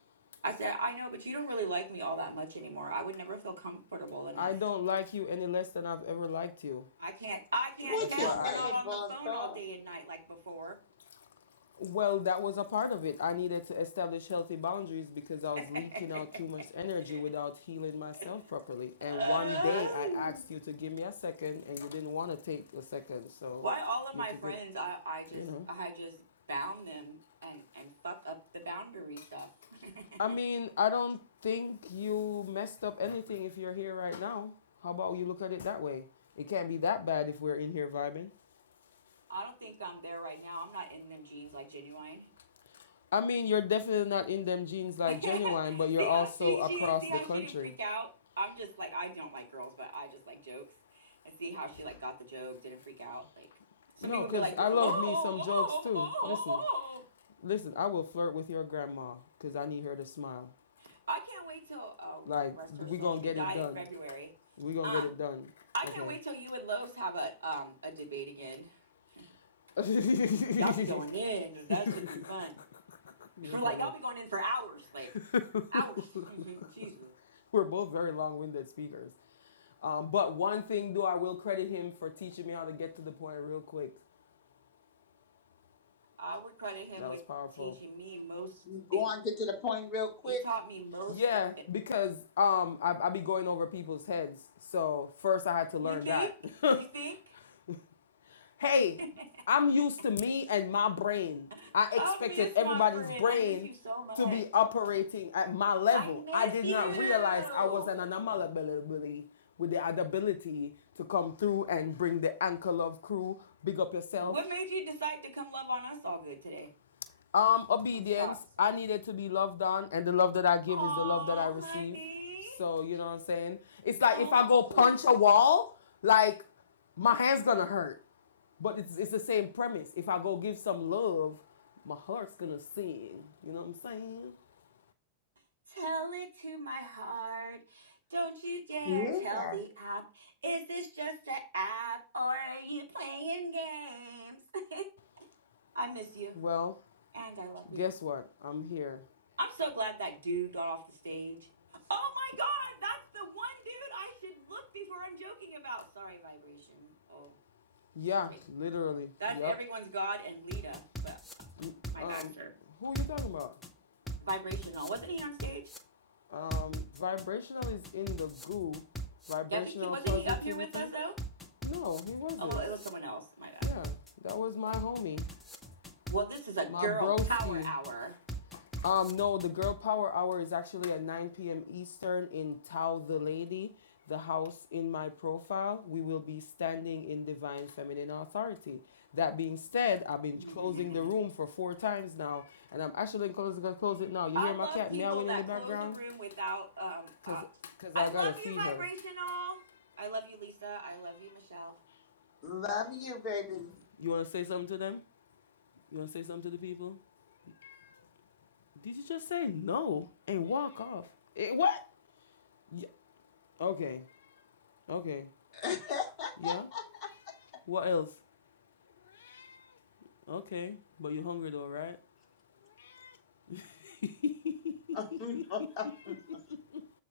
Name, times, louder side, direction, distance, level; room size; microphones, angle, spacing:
voice 1, 0.4-4.5 7.0-10.8 15.9-16.4 17.1-17.2 18.1-18.3 19.0-20.4 23.6-26.1 26.5-29.5 29.8-30.4 39.3-42.3 45.1-48.1 48.4-50.7 51.0-51.1 51.4-53.5 54.0-57.0 60.8-62.3 62.6-64.3 64.8-65.1 65.7-68.7 69.2-69.3 70.6-72.6 73.4-75.1 75.7-76.0 76.3-77.1 86.2-87.2 87.5-88.6 88.9-89.0 90.3-91.2 95.8-96.3 96.7-97.1 99.0-99.1 101.5-101.7 102.0-104.4 105.9-108.0 114.2-116.7 117.9-118.3 120.7-122.6 124.1-124.9 135.7-144.8 145.2-145.3 145.7-146.4 147.1-147.9 149.4-151.4 151.9-157.3 158.2-158.4 159.2-161.2 161.9-162.5 164.2-165.6 169.5-171.2 172.4-173.7 176.1-178.2 190.3-191.1 194.3-197.4 197.9-199.6 200.0-201.7, right 2 dB, 75° right, 1.5 m, -37 dB
voice 2, 4.4-6.8 8.2-8.7 11.8-23.6 24.4-24.5 25.3-25.7 30.2-31.2 31.4-34.5 34.8-36.0 36.4-38.3 43.1-47.7 54.0-56.6 57.4-59.2 59.4-60.5 62.3-63.8 64.6-65.4 66.0-66.1 69.8-71.0 71.9-72.2 73.4-73.9 75.1-75.8 77.5-79.1 79.8-83.9 87.0-87.8 91.1-94.4 94.7-96.3 96.6-96.9 98.6-99.0 99.5-101.5 101.7-103.7 104.2-109.2 109.6-110.7 111.0-113.4 113.6-114.3 117.3-122.0 122.6-123.6 123.8-125.7 126.0-126.4 127.0-128.0 128.6-131.4 131.9-134.3 146.4-146.7 147.7-149.0 158.0-159.5 161.6-161.7 162.0-162.3 162.8-163.5 166.3-168.8 169.3-170.9 171.6-172.6 173.6-174.0 174.2-175.2 176.7-177.7 178.8-183.7 184.1-188.8 189.1-192.4 192.7-196.0 197.3-197.5 197.8-198.8 204.0-205.0 205.9-207.0 207.6-207.7 208.8-211.0 211.4-211.8 212.7-212.9 213.6-214.0 214.9-215.3 216.4-216.7 217.7-218.1 219.2-219.5 220.3-222.0 223.0-223.1 223.5-224.5 224.9-225.4, left 7 dB, 65° left, 0.5 m, -32 dB
voice 3, 7.8-9.6 88.7-90.4 138.9-139.6 202.4-203.8 215.5-217.1 224.9-226.2, left 5 dB, 40° left, 2.0 m, -35 dB
sound 1, 160.5-162.2 163.0-163.7 164.1-165.8 166.5-167.2 167.6-169.3 170.1-170.8 171.2-172.9 173.6-174.4 174.7-176.4 177.2-177.9 178.3-179.7, right 2 dB, 10° left, 1.1 m, -38 dB
7.6 x 4.0 x 4.8 m
figure-of-eight pair, 90°, 0 cm